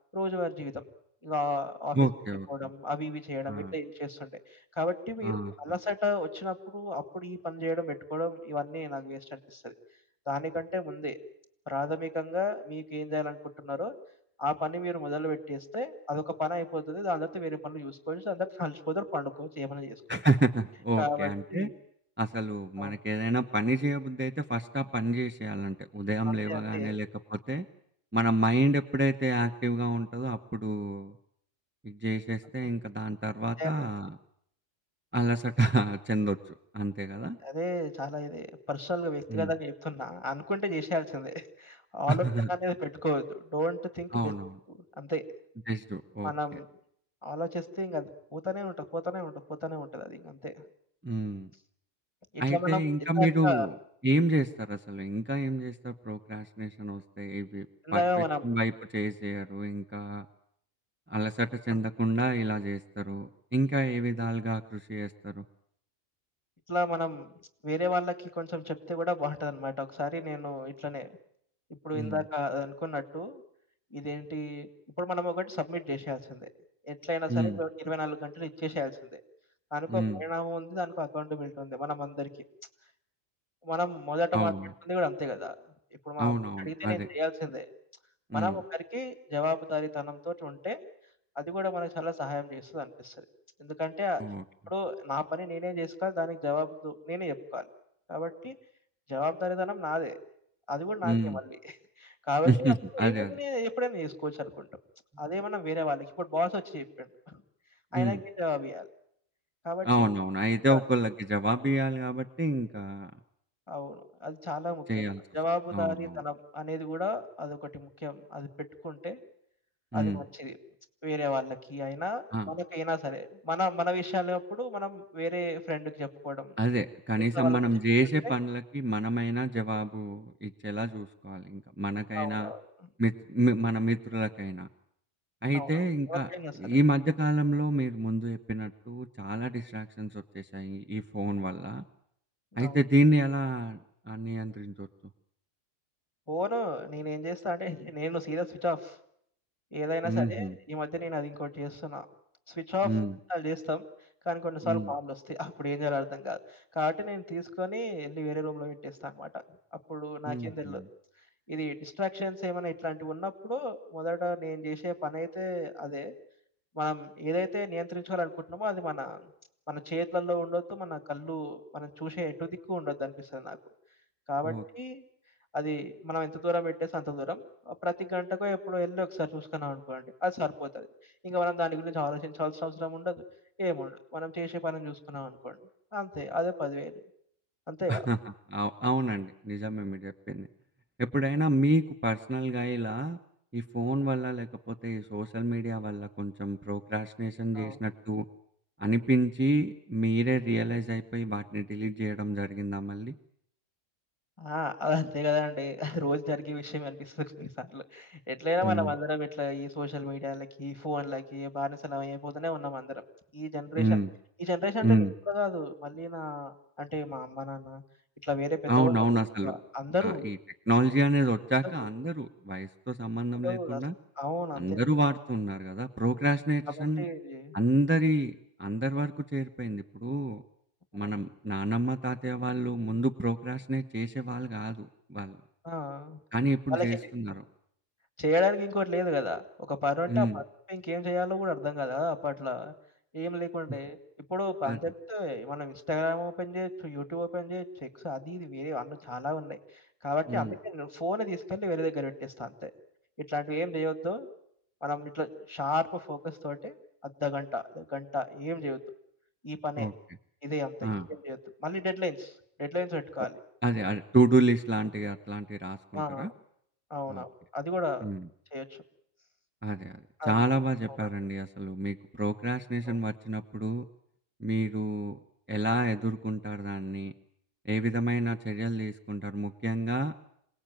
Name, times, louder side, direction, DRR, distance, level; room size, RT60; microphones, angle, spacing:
voice 1, 0.1-0.8 1.2-2.0 2.5-9.7 10.3-11.2 11.7-13.4 13.6-13.9 14.4-20.2 21.0-21.7 22.8-22.9 26.2-27.0 33.6-33.9 37.4-44.3 45.0-45.2 46.2-46.7 47.2-50.6 52.3-52.8 53.2-53.7 57.8-58.4 66.7-67.3 67.6-71.1 71.8-73.4 73.9-74.7 75.0-76.5 76.8-79.2 79.7-82.3 83.6-84.5 84.9-85.5 86.0-86.3 86.6-87.7 88.3-88.6 88.9-90.8 91.3-93.2 93.6-94.2 94.7-97.7 98.1-98.5 99.1-100.2 100.7-104.7 105.2-107.4 107.9-108.8 109.6-109.9 110.7-110.8 113.7-119.2 119.9-120.6 121.0-126.5 127.3-127.6 128.2-128.3 132.1-132.6 135.5-135.8 136.1-136.5 142.5-142.8 146.3-149.0 149.7-152.1 152.5-152.9 153.3-153.8 154.2-159.4 159.9-160.8 161.5-166.2 166.7-169.2 169.7-173.6 174.3-175.0 175.5-180.9 181.2-183.2 183.6-185.6 185.9-187.0 187.7-188.0 197.5-197.8 204.4-212.9 213.3-213.9 214.4-217.8 218.2-219.1 219.4-220.4 221.8-221.9 223.4-223.8 224.2-224.8 226.8-227.5 231.0-231.1 235.6-236.2 236.7-237.0 237.3-237.4 238.2-240.4 240.7-242.7 243.1-244.0 244.3-252.7 253.3-254.3 254.8-256.7 257.0-258.8 259.4-259.9 260.4-262.3 262.6-263.4 265.9-266.3 266.9-268.0 268.5-268.6 270.2-270.3 270.9-271.1 272.9-273.0, left 1 dB, 25° left, 10 dB, 1.7 m, -33 dB
voice 2, 1.9-2.7 3.5-3.7 5.2-5.5 20.1-21.7 22.2-27.7 28.1-31.2 31.8-34.1 35.1-37.4 39.3-39.5 42.1-42.5 44.1-44.5 45.7-46.3 51.0-51.5 52.4-53.7 54.0-57.7 57.9-60.3 61.1-65.4 71.9-72.2 77.3-77.6 79.9-80.2 84.3-84.7 86.2-87.1 88.3-88.6 94.2-94.4 101.0-101.4 102.4-103.3 107.9-108.2 109.8-113.1 114.9-115.2 115.7-116.2 119.9-120.2 122.3-122.5 126.6-132.5 133.0-134.7 135.4-136.3 136.6-141.8 142.6-143.8 144.1-144.9 150.0-150.5 152.8-153.1 154.6-154.9 160.3-160.8 174.4-174.6 187.9-188.2 188.5-190.5 191.0-193.2 193.5-198.2 198.8-203.1 208.6-208.9 213.8-214.1 214.8-215.1 218.7-219.6 220.0-220.4 220.7-223.9 224.5-227.1 227.5-230.4 230.9-235.4 236.3-237.4 240.1-240.4 244.6-244.8 250.3-250.5 259.8-259.9 260.8-261.1 263.6-266.3 267.1-267.2 268.0-268.3 269.6-273.8 274.4-275.2 275.5-277.1 277.7-280.1, right 1 dB, 10° right, 5 dB, 0.8 m, -29 dB
27.0 x 19.0 x 9.1 m, 0.71 s
omnidirectional pair, 1.3 m